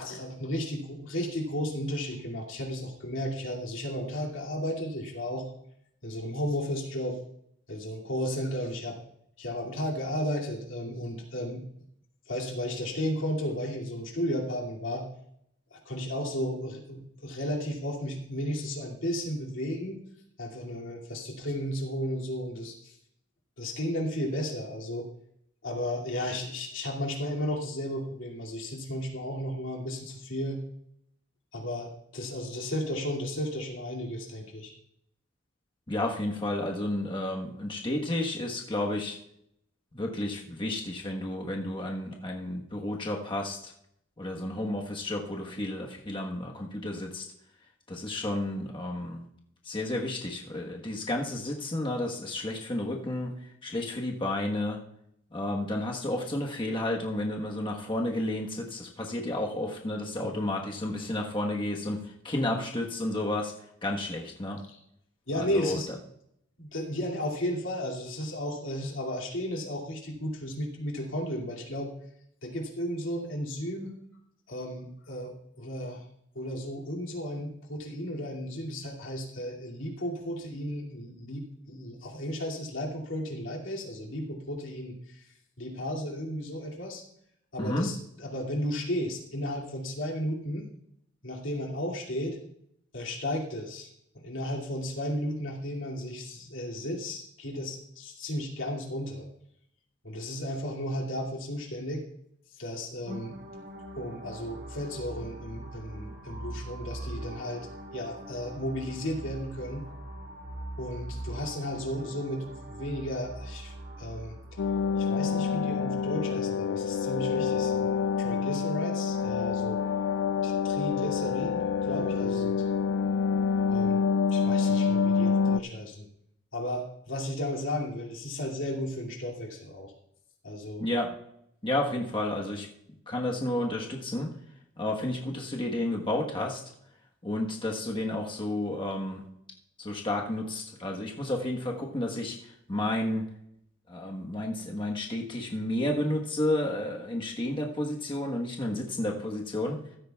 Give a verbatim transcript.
Das hat einen richtig, richtig großen Unterschied gemacht. Ich habe es auch gemerkt, ich habe, also ich habe am Tag gearbeitet, ich war auch in so einem Homeoffice-Job, in so einem Callcenter und ich habe ich habe am Tag gearbeitet ähm, und ähm, weißt du, weil ich da stehen konnte und weil ich in so einem Studioapartment war, konnte ich auch so r- relativ oft mich wenigstens so ein bisschen bewegen, einfach nur was zu trinken zu holen und so und das, das ging dann viel besser. Also, aber ja, ich, ich, ich habe manchmal immer noch dasselbe Problem. Also ich sitze manchmal auch noch mal ein bisschen zu viel, aber das, also das hilft da schon, das hilft da schon einiges, denke ich. Ja, auf jeden Fall. Also ein, ähm, ein Stehtisch ist, glaube ich, wirklich wichtig, wenn du, wenn du einen, einen Bürojob hast oder so einen Homeoffice-Job, wo du viel, viel am Computer sitzt. Das ist schon ähm, sehr, sehr wichtig. Weil dieses ganze Sitzen, na, das ist schlecht für den Rücken, schlecht für die Beine. Ähm, dann hast du oft so eine Fehlhaltung, wenn du immer so nach vorne gelehnt sitzt. Das passiert ja auch oft, ne, dass du automatisch so ein bisschen nach vorne gehst und Kinn abstützt und sowas. Ganz schlecht, ne? Ja, nee, es Also ist, da, d- ja, nee, auf jeden Fall. Also das ist auch, es ist, aber Stehen ist auch richtig gut fürs Mit- Mitochondrium, weil ich glaube, da gibt es irgend so ein Enzym ähm, äh, oder, oder so, irgend so ein Protein oder ein Enzym, das he- heißt äh, Lipoprotein, Lip, auf Englisch heißt es Lipoprotein Lipase, also Lipoprotein Lipase, irgendwie so etwas. Aber das, mhm. aber wenn du stehst, innerhalb von zwei Minuten, nachdem man aufsteht, äh, steigt es. Und innerhalb von zwei Minuten, nachdem man sich äh, sitzt, geht es ziemlich ganz runter. Und das ist einfach nur halt dafür zuständig, dass, ähm, um, also Fettsäuren im, im, im Blutstrom, dass die dann halt ja, äh, mobilisiert werden können. Und du hast dann halt so, so mit weniger, ich, ähm, ich weiß nicht, wie die auf Deutsch heißen, aber es ist ziemlich wichtig, es sind Triglycerides, äh, so Triglycerin, glaube ich, also sind, ähm, ich weiß nicht mehr, wie die auf Deutsch heißen. Aber was ich damit sagen will, es ist halt sehr gut für den Stoffwechsel auch. Also, Ja, ja, auf jeden Fall. Also ich kann das nur unterstützen. Aber finde ich gut, dass du dir den gebaut hast und dass du den auch so, ähm, so stark nutzt. Also ich muss auf jeden Fall gucken, dass ich mein, ähm, mein, mein Stehtisch mehr benutze, äh, in stehender Position und nicht nur in sitzender Position.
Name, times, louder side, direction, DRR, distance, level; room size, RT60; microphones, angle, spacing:
voice 1, 0.0-5.5 6.0-7.2 7.7-9.0 9.4-11.6 12.3-15.1 15.7-20.0 20.4-23.0 23.6-25.1 25.6-30.6 31.5-34.7 60.2-60.4 65.3-65.9 66.6-71.9 72.4-74.0 74.5-76.1 76.3-85.3 85.6-87.0 87.5-90.7 91.2-92.4 92.9-93.9 94.1-99.3 100.0-102.0 102.5-103.4 103.9-109.9 110.8-114.4 115.0-119.8 120.4-122.7 123.7-124.0 124.3-126.1 126.5-129.9 130.4-130.8, equal, 90° left, -1 dB, 2.6 m, -34 dB
voice 2, 35.9-39.2 39.9-43.7 44.2-47.3 47.9-49.2 49.6-53.3 53.6-54.8 55.3-63.5 63.8-64.6 65.3-65.8 87.6-87.9 130.8-131.1 131.6-132.7 133.1-134.3 134.8-136.6 137.2-139.2 139.8-143.3 143.9-149.8, left 1 dB, 25° left, 0 dB, 1.3 m, -31 dB
sound 1, 103.1-115.0, right 1 dB, 65° right, 3.0 m, -42 dB
sound 2, 114.6-125.6, left 6 dB, 70° left, 0.3 m, -27 dB
15.5 x 13.0 x 2.4 m, 0.74 s
head